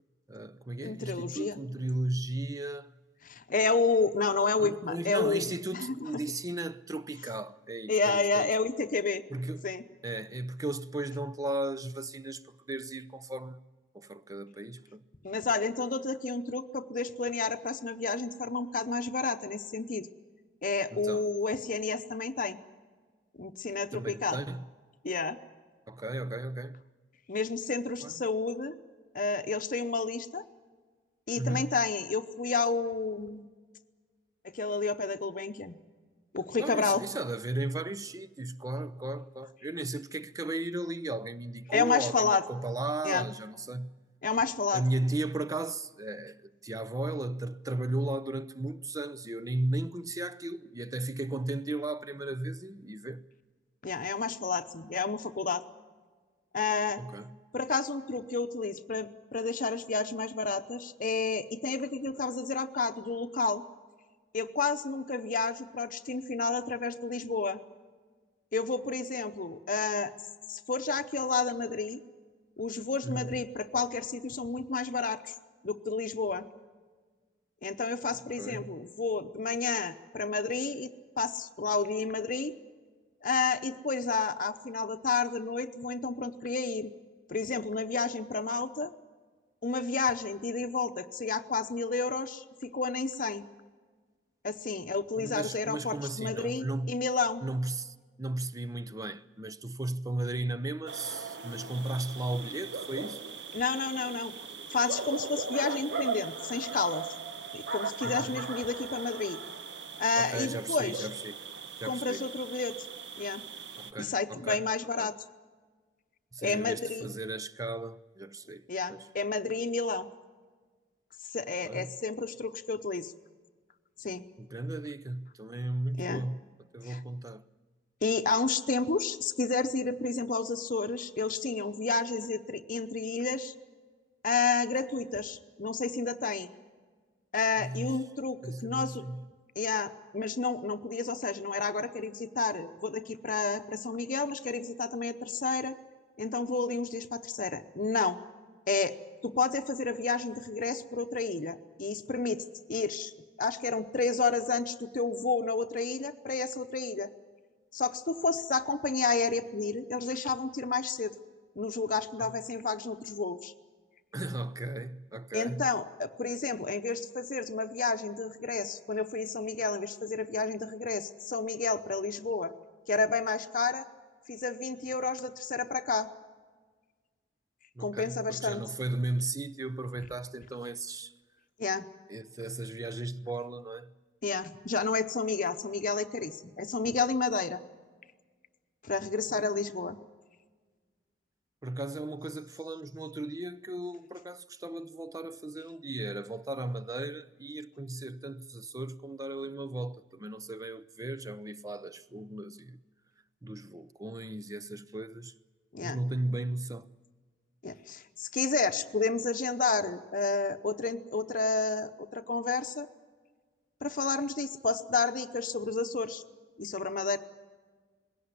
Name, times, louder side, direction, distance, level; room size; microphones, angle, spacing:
voice 1, 0.3-2.9 4.6-8.5 9.3-9.7 10.0-12.4 12.7-13.6 13.9-15.0 20.9-21.3 23.9-24.7 25.9-26.8 28.0-28.1 31.4-31.8 36.6-43.9 44.7-53.2 57.0-57.3 73.0-73.4 78.4-78.8 95.2-97.0 97.4-103.2 108.0-108.4 110.2-111.4 111.8-112.2 113.8-114.7 115.0-115.1 116.3-119.1 121.6-121.9 124.4-126.4 126.7-127.4 137.6-138.1 138.4-139.3 162.2-162.3 164.1-165.7 177.8-181.1 182.1-183.9 189.4-189.6 191.6-202.8 203.4-205.3 205.8-206.9, right 2 dB, 20° right, 0.6 m, -36 dB
voice 2, 0.8-1.6 3.2-5.9 7.9-9.2 9.6-9.8 15.2-20.1 20.6-22.6 23.4-24.4 25.0-25.4 27.3-28.8 29.1-30.4 31.3-33.5 34.5-35.8 36.3-37.0 41.7-42.4 43.0-43.3 44.2-44.8 53.8-55.6 56.5-57.0 57.5-63.6 64.3-67.6 68.5-70.1 70.5-72.0 72.6-75.2 75.6-76.5 77.6-80.9 81.2-82.5 83.2-86.9 87.3-88.9 89.6-93.4 94.4-97.4 103.5-104.3 104.7-107.1 107.5-109.4 110.0-111.1 111.8-112.8 113.2-113.4 114.0-115.1 116.4-117.1 118.7-120.1 121.3-123.1 124.0-124.3 126.0-126.2 126.9-127.0 128.0-133.5 134.2-136.5 137.3-139.0 139.6-145.7 146.2-148.2 148.7-148.9 149.2-152.4 152.7-153.1 153.4-157.1 157.7-161.1 161.6-163.5 165.3-172.5 172.9-173.9 174.3-176.1 177.8-178.6 181.6-181.9 184.2-187.6 188.8-190.0 205.7-206.0 207.6-212.9 213.8-216.2 216.6-217.2, left 4 dB, 50° left, 0.8 m, -30 dB
sound 1, 100.9-113.9, right 4 dB, 75° right, 1.2 m, -38 dB
20.5 x 17.0 x 9.7 m
head